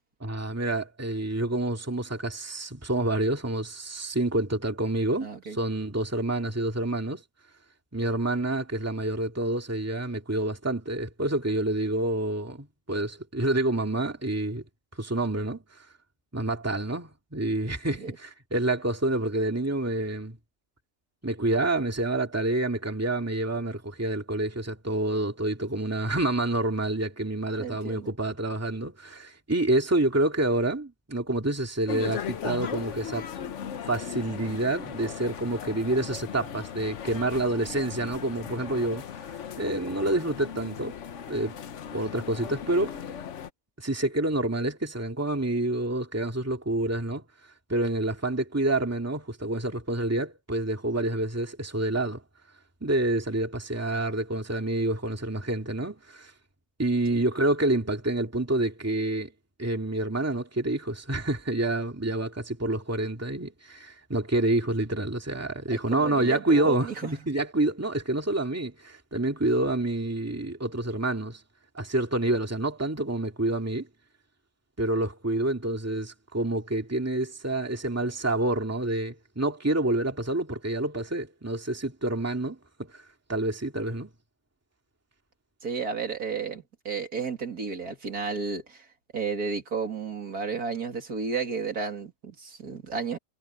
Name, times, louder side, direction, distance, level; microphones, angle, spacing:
voice 1, 0.2-7.2 7.9-14.7 15.0-15.9 16.3-20.4 21.2-33.3 33.8-39.0 39.6-41.0 41.3-41.5 41.9-42.9 43.8-47.2 47.7-52.2 52.8-56.3 56.8-59.3 59.6-71.4 71.7-73.9 74.8-82.6 82.9-83.0 83.3-84.1, right 2 dB, 10° right, 2.3 m, -28 dB
voice 2, 5.2-5.6 17.9-18.2 27.6-28.1 65.7-67.1 85.6-88.9 89.1-93.2, right 5 dB, 65° right, 3.1 m, -32 dB
sound 1, 31.9-43.5, left 8 dB, 55° left, 1.1 m, -37 dB
omnidirectional pair, 1.7 m